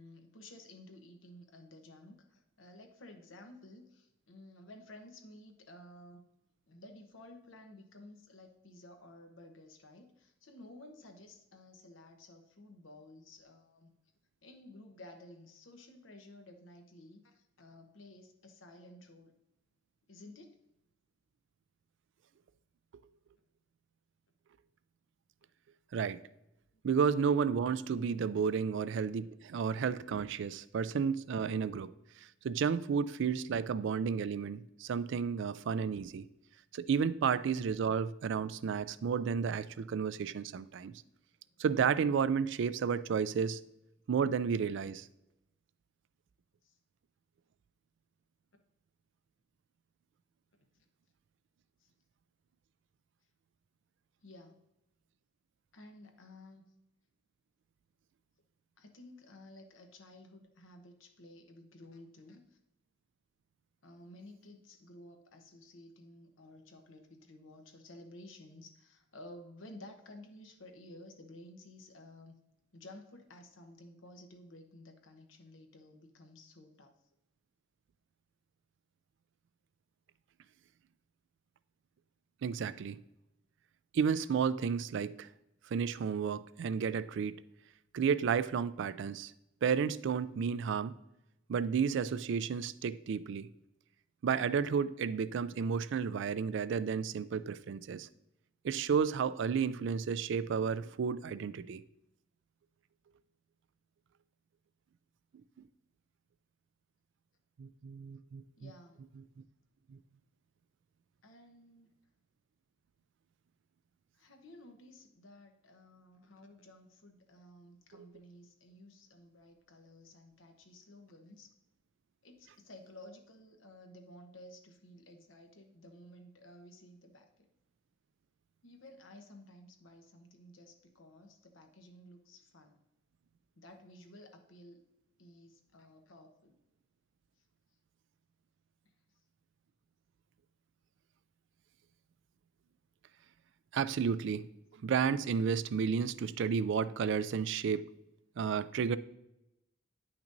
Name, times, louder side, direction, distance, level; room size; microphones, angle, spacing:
voice 1, 0.0-6.2 6.7-13.9 14.4-19.3 20.1-20.6 41.5-41.6 46.6-46.8 51.8-51.9 54.2-54.6 55.7-56.6 58.8-62.6 63.8-72.4 72.7-76.9 108.6-109.0 111.2-111.9 114.1-121.5 122.2-127.5 128.6-132.8 133.6-134.8 135.2-136.5, left 1 dB, 90° left, 1.0 m, -54 dB
voice 2, 26.8-31.9 32.4-36.3 36.7-40.9 41.6-43.6 44.1-45.1 82.4-83.0 83.9-85.3 85.7-87.4 87.9-89.3 89.6-90.9 91.5-93.5 94.2-98.1 98.6-101.8 107.6-108.7 109.9-110.0 143.7-144.5 144.8-147.8 148.4-149.0, right 6 dB, 65° right, 0.3 m, -32 dB
10.0 x 5.8 x 2.6 m
head